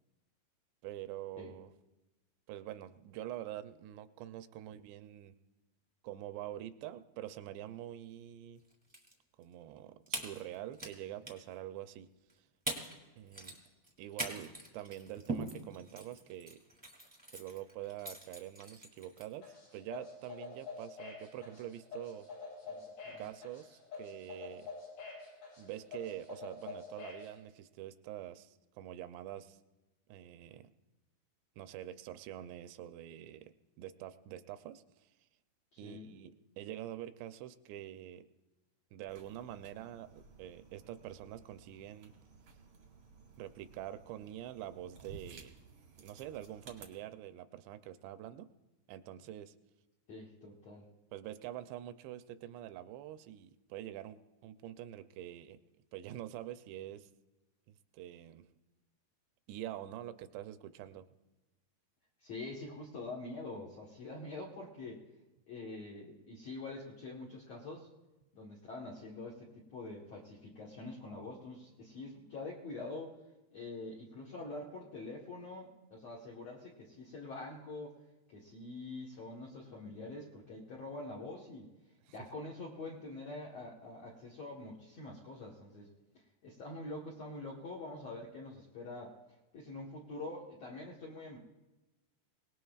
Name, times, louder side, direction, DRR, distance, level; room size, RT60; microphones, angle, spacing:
voice 1, 0.8-1.7 2.5-5.3 6.0-8.6 9.4-12.1 13.2-13.6 14.0-16.6 17.3-22.3 23.2-24.7 25.6-29.6 30.1-30.7 31.6-35.1 35.8-38.3 38.9-42.1 43.4-45.6 46.0-48.5 48.9-49.5 51.1-55.6 55.9-57.1 57.7-58.5 59.5-61.1 68.2-68.3 82.1-82.2, right 12 dB, 85° right, 10 dB, 2.8 m, -46 dB
pieces of glass, 8.7-9.1 9.4-9.5 10.1-10.9 11.2-11.5 12.3-12.4 12.7-13.0 13.3-19.3, right 2 dB, 5° right, 0.9 m, -42 dB
sound 1, 19.4-27.3, left 4 dB, 85° left, 7.5 m, -46 dB
voice 2, 22.7-23.2 35.7-36.1 50.1-50.9 62.2-65.0 65.5-67.9 68.3-73.2 73.5-78.0 78.3-81.7 82.1-85.9 86.4-89.1 89.5-91.4, left 2 dB, 70° left, -4 dB, 1.6 m, -45 dB
sound 2, 39.1-46.9, right 4 dB, 65° right, 1.3 m, -57 dB
24.0 x 18.5 x 2.4 m, 1.1 s
omnidirectional pair, 4.8 m